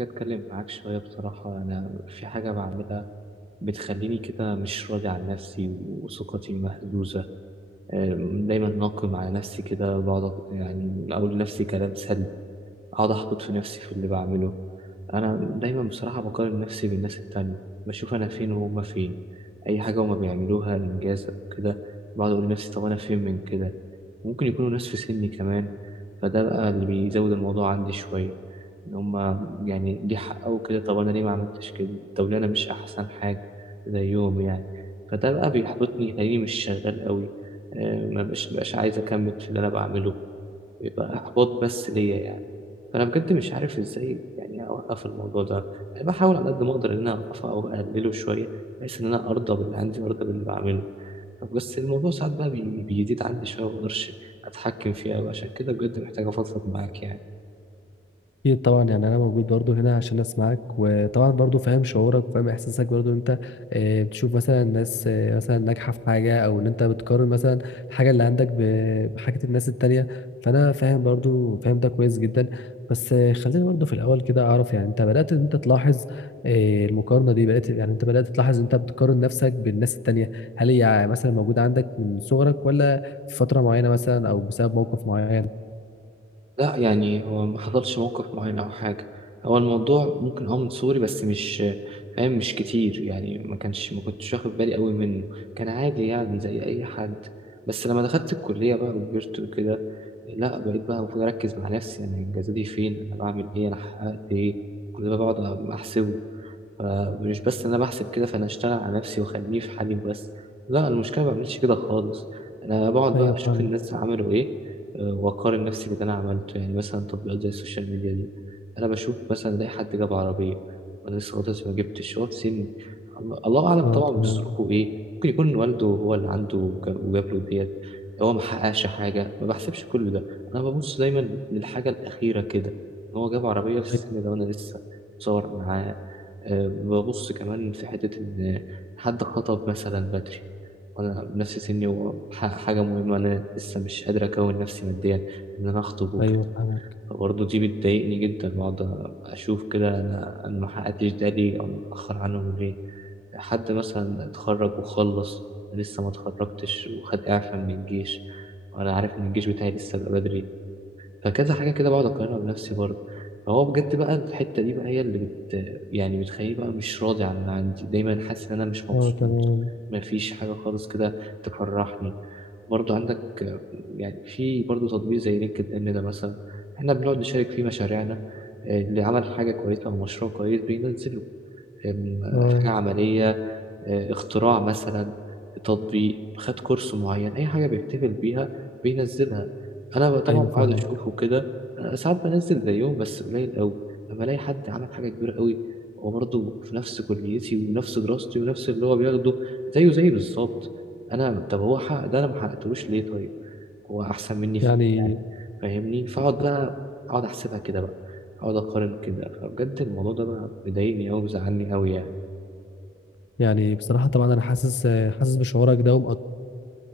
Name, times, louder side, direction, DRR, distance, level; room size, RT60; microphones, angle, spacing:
voice 1, 0.0-3.0 3.6-7.3 7.9-12.3 12.9-14.6 15.1-17.6 17.9-19.1 19.6-21.8 22.2-23.7 24.2-25.7 26.2-28.3 28.8-34.6 35.1-37.3 37.7-40.1 40.8-42.4 42.9-45.6 45.9-48.5 48.8-57.2 86.6-97.2 97.7-99.8 100.3-104.5 104.9-118.3 118.8-120.6 121.0-124.9 125.2-132.7 133.1-134.7 135.2-140.4 141.0-146.2 146.8-155.4 155.7-160.5 161.0-169.4 169.9-181.2 181.8-185.2 185.6-189.5 189.9-191.5 191.8-193.8 194.1-195.6 196.0-200.5 201.1-203.3 203.8-204.7 205.0-205.1 205.6-206.7 207.1-212.1, right 1 dB, 30° right, 13 dB, 0.8 m, -26 dB
voice 2, 58.4-80.3 80.6-83.0 83.3-85.5 113.1-113.7 123.8-124.5 146.2-146.8 168.9-169.7 182.3-182.7 190.3-190.8 204.6-205.2 213.4-216.2, left 3 dB, 70° left, 18 dB, 0.6 m, -21 dB
22.0 x 22.0 x 8.3 m, 2.9 s
head